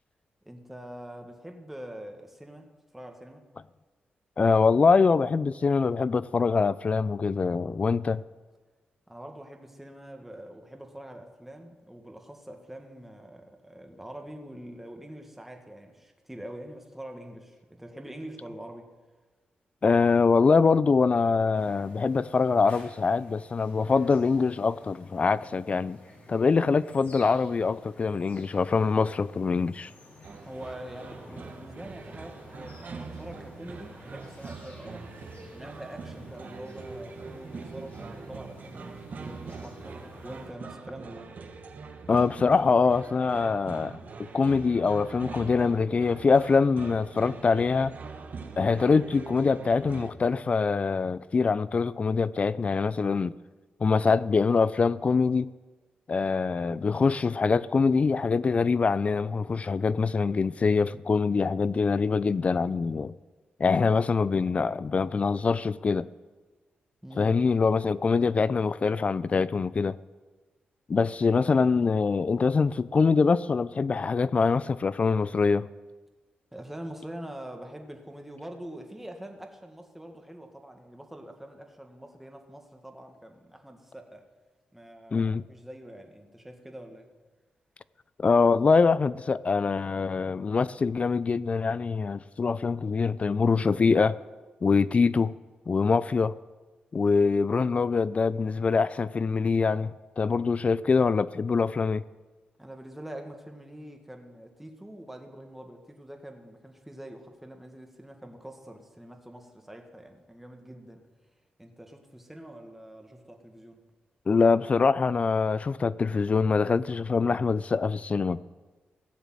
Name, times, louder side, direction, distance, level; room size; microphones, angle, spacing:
voice 1, 0.4-3.4 9.1-18.9 30.4-35.1 35.5-41.3 67.0-67.4 76.5-84.3 84.7-87.1 102.6-111.0 111.6-113.8, right 1 dB, 5° right, 1.7 m, -44 dB
voice 2, 4.4-8.2 19.8-26.0 26.3-29.9 42.1-47.9 48.6-53.3 53.8-55.5 56.1-63.1 63.6-66.1 67.2-70.0 70.9-75.7 85.1-85.4 88.2-94.2 94.6-95.3 95.7-96.4 96.9-102.0 114.3-118.4, left 4 dB, 40° left, 0.3 m, -24 dB
sound 1, 21.5-40.5, left 1 dB, 55° left, 4.0 m, -52 dB
sound 2, 30.2-50.1, right 4 dB, 60° right, 1.3 m, -43 dB
16.0 x 7.0 x 7.7 m
cardioid pair, 85°, 3 cm